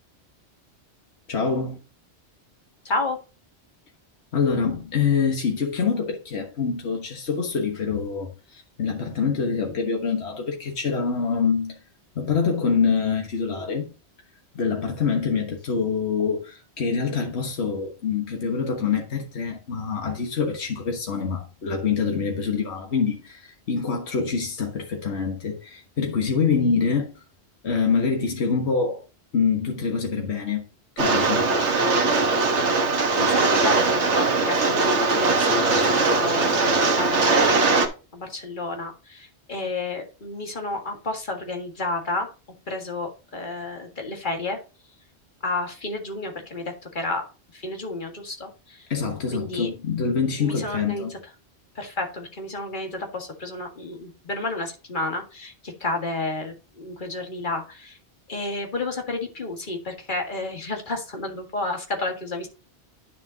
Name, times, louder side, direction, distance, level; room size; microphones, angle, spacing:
voice 1, 1.3-1.8 4.3-11.8 12.1-13.9 14.5-27.1 27.6-29.0 29.3-30.6 31.0-31.4 48.9-51.1, left 5 dB, 75° left, 1.6 m, -25 dB
voice 2, 2.9-3.2 33.2-34.6 34.9-37.6 38.1-42.3 42.7-44.6 45.4-47.2 47.5-48.9 49.3-49.7 50.4-51.1 51.8-58.0 58.3-62.5, left 2 dB, 45° left, 1.9 m, -31 dB
Rain, 31.0-37.9, right 3 dB, 90° right, 1.6 m, -20 dB
9.7 x 6.9 x 2.8 m
omnidirectional pair, 1.1 m